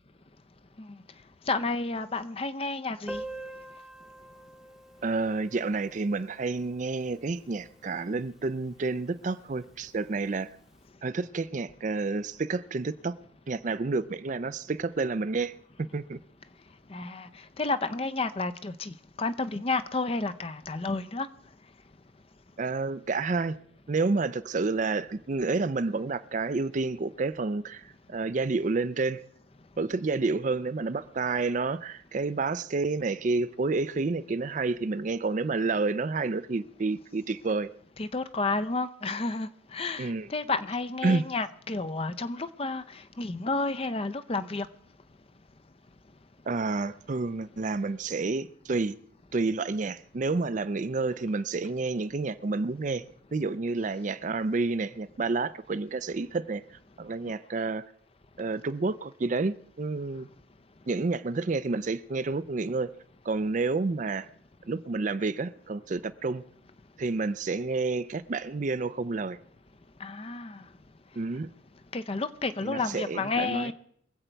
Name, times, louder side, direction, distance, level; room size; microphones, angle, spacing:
voice 1, 1.5-3.2 16.9-17.3 17.6-21.3 38.0-44.7 70.0-70.6 71.9-73.7, left 3 dB, 30° left, 0.6 m, -31 dB
Piano, 3.1-8.4 8.7-8.8 9.0-9.2 9.5-9.6 10.4-10.5, right 1 dB, ahead, 0.9 m, -45 dB
voice 2, 5.0-10.5 11.0-13.2 13.5-15.6 15.9-16.2 22.6-23.6 23.9-29.2 29.8-37.7 40.0-40.3 41.0-41.2 46.5-49.0 49.3-53.0 53.3-56.6 57.0-57.8 58.4-60.3 60.9-62.9 63.2-64.3 64.7-66.4 67.0-69.4 71.2-71.5 72.6-73.7, right 3 dB, 40° right, 0.4 m, -29 dB
24.0 x 8.0 x 4.5 m
head